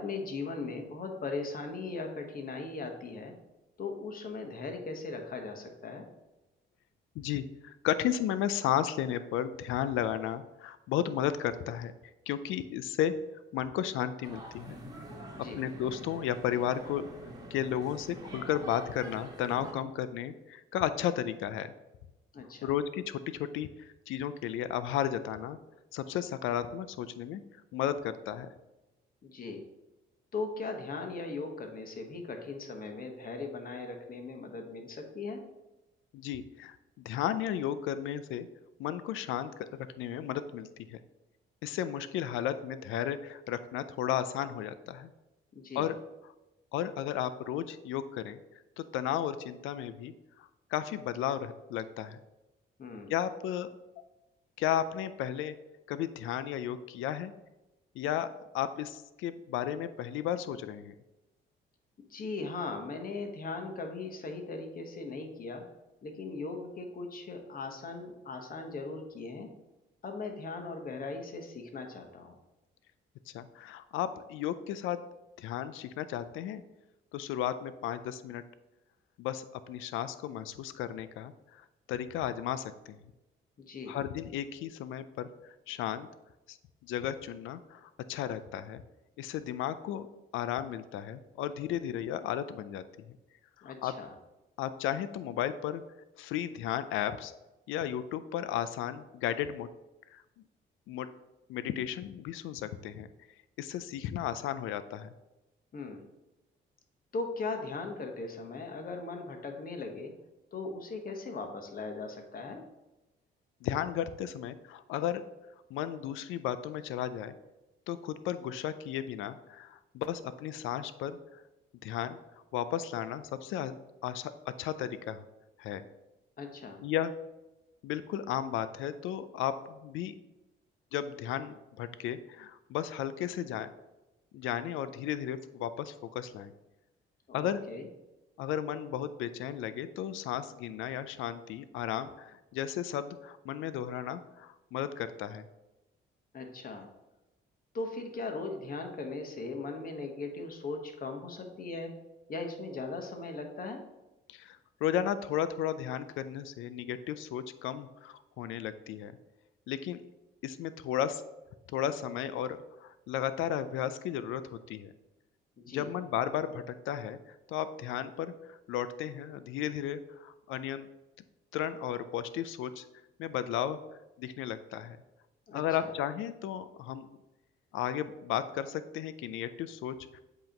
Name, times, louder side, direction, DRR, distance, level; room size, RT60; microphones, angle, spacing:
voice 1, 0.0-3.3 3.8-6.1 15.4-15.6 22.3-22.7 29.2-29.6 30.3-35.4 45.5-45.9 52.8-53.1 62.1-65.6 66.0-69.5 70.0-72.4 83.6-84.0 93.6-94.1 105.7-106.0 107.1-110.1 110.5-112.6 126.4-126.8 137.3-137.9 146.3-146.9 147.7-151.9 152.3-153.8 165.6-165.9 175.5-175.9, left 3 dB, 45° left, 4 dB, 1.1 m, -39 dB
voice 2, 7.2-11.9 12.3-13.2 13.5-14.8 15.4-17.1 17.5-21.7 22.6-25.6 25.9-27.4 27.7-28.5 36.1-36.8 37.0-38.5 38.8-41.0 41.6-45.1 45.8-46.0 46.7-48.4 48.8-52.2 53.1-53.7 54.6-55.5 55.9-57.3 58.0-58.3 58.5-60.9 73.3-75.0 75.4-76.6 77.1-78.4 79.2-83.0 83.9-85.3 85.7-86.1 86.5-86.6 86.8-88.8 89.2-90.1 90.3-93.2 93.6-93.9 94.6-95.8 96.2-97.3 97.7-99.7 100.1-100.2 100.9-101.1 101.5-103.1 103.6-105.1 113.6-115.2 115.7-117.3 117.9-121.4 121.8-122.2 122.5-123.7 124.0-125.2 125.6-125.8 126.8-127.1 127.8-130.1 130.9-133.7 134.3-136.5 137.3-137.6 138.4-145.4 154.3-159.1 159.7-160.0 160.4-161.2 161.7-164.9 165.7-167.2 167.5-170.9 171.5-172.8 173.2-173.8 174.2-175.0 175.5-177.1 177.7-180.2, left 10 dB, 90° left, 13 dB, 0.4 m, -34 dB
sound 1, 14.2-19.7, right 1 dB, 20° right, 1.3 m, -46 dB
7.8 x 3.0 x 5.1 m, 0.99 s
cardioid pair, 90°, 20 cm